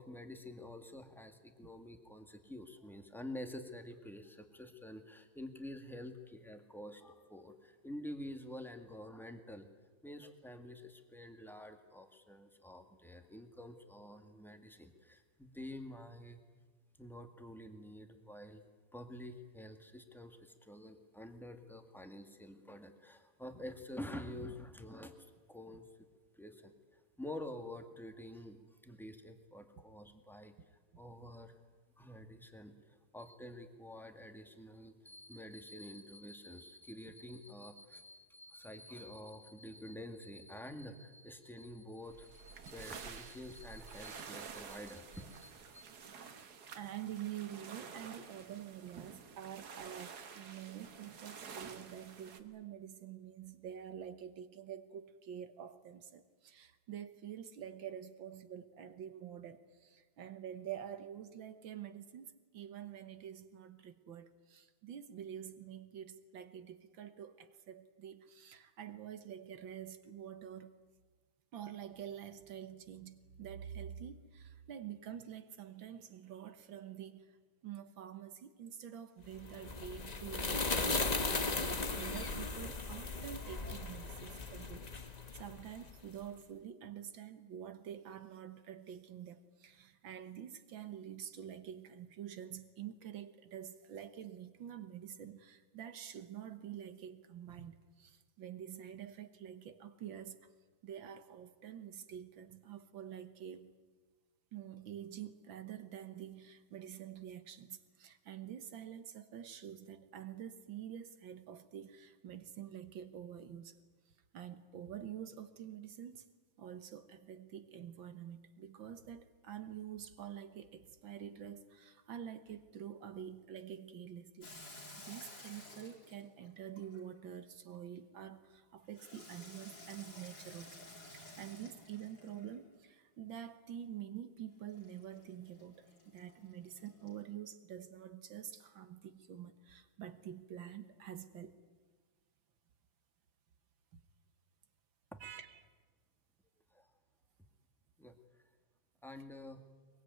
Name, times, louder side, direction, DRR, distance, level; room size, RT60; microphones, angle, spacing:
voice 1, 0.0-9.7 10.0-16.4 17.0-18.6 18.9-25.8 26.4-30.5 31.0-31.6 32.0-45.9 145.1-145.2 146.7-146.9 148.0-148.2 149.0-149.6, left 1 dB, ahead, 6 dB, 1.7 m, -49 dB
sound 1, 42.1-52.4, right 6 dB, 55° right, 1.8 m, -50 dB
voice 2, 46.7-70.8 71.5-77.3 77.6-81.1 81.6-100.4 100.8-103.7 104.5-113.8 114.3-116.2 116.6-141.6 143.9-144.0 145.2-145.6, right 9 dB, 70° right, 10 dB, 2.0 m, -47 dB
sound 2, 79.4-86.0, left 3 dB, 25° left, 1.0 m, -37 dB
Water tap faucet / Sink (filling or washing), 124.4-127.4 128.9-132.7 134.7-137.2, left 1 dB, 50° left, 4.9 m, -54 dB
22.5 x 22.5 x 9.4 m, 1.4 s
omnidirectional pair, 2.2 m